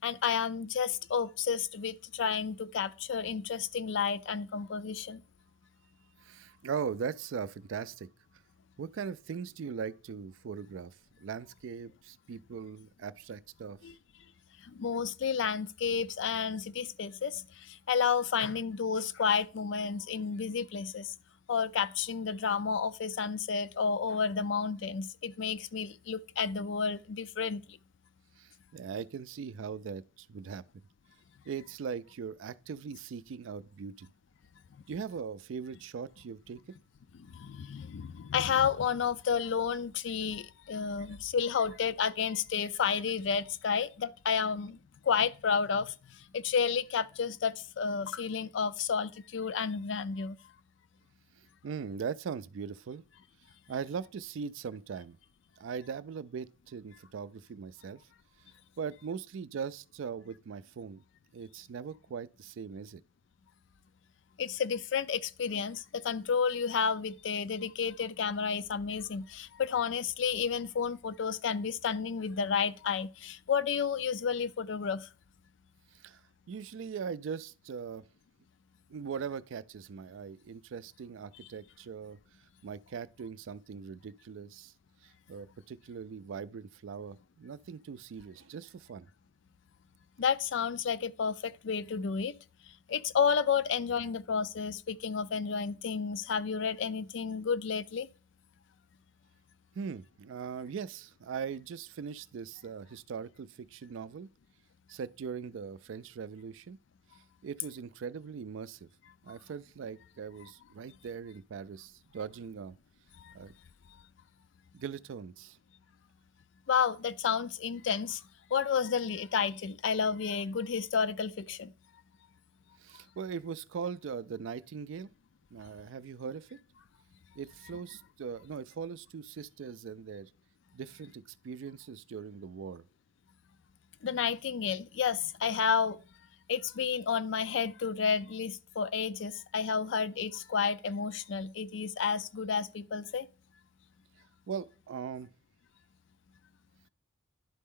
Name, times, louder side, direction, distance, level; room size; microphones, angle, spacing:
voice 1, 0.0-5.2 13.8-13.9 14.6-21.1 21.5-27.6 37.2-44.8 45.0-50.4 64.4-75.1 90.2-92.4 92.9-98.1 113.2-113.3 116.7-118.2 118.5-121.7 134.0-136.0 136.5-143.3, left 6 dB, 65° left, 0.4 m, -31 dB
voice 2, 6.2-8.1 8.8-13.8 28.4-30.6 31.5-34.1 34.9-36.6 51.4-53.0 53.7-55.2 55.6-58.0 58.8-61.0 61.3-63.0 75.9-76.2 76.5-78.0 78.9-82.2 82.6-84.7 85.0-89.1 99.8-104.3 104.9-106.8 107.4-108.9 109.2-112.8 113.3-113.5 114.7-115.6 122.8-125.1 125.5-126.6 127.4-130.3 130.7-132.8 144.5-145.3, right 6 dB, 75° right, 0.4 m, -40 dB
11.0 x 4.2 x 3.6 m
head